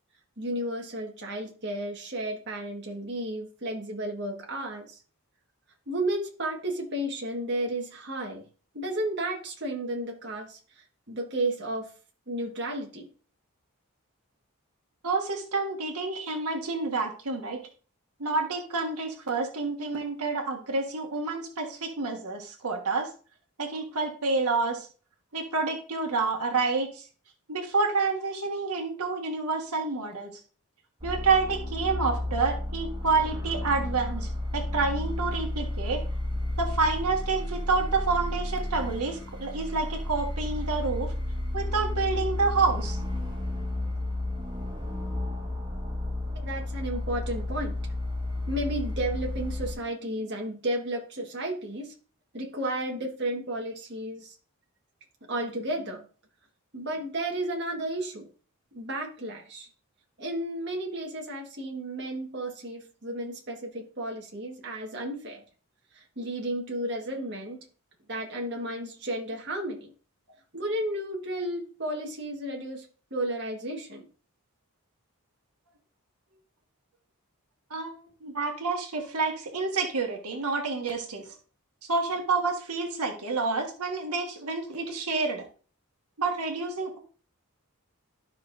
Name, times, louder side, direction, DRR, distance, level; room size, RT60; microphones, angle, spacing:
voice 1, 0.4-5.0 5.9-8.4 8.7-11.9 12.3-13.1 46.3-47.8 48.5-51.9 52.3-54.3 55.3-56.0 56.7-58.3 58.7-59.7 60.2-65.4 65.9-67.6 68.1-69.9 70.5-74.1, right 1 dB, 50° right, 0 dB, 1.6 m, -33 dB
voice 2, 15.0-17.6 18.2-23.1 23.6-24.9 25.3-27.0 27.5-30.3 31.0-36.0 36.6-41.1 41.5-43.0 77.7-81.3 81.9-85.5 86.2-87.0, right 4 dB, 85° right, 2 dB, 1.6 m, -28 dB
sound 1, 31.0-49.7, left 1 dB, 20° right, 1.4 m, -32 dB
12.5 x 5.6 x 2.6 m, 0.39 s
head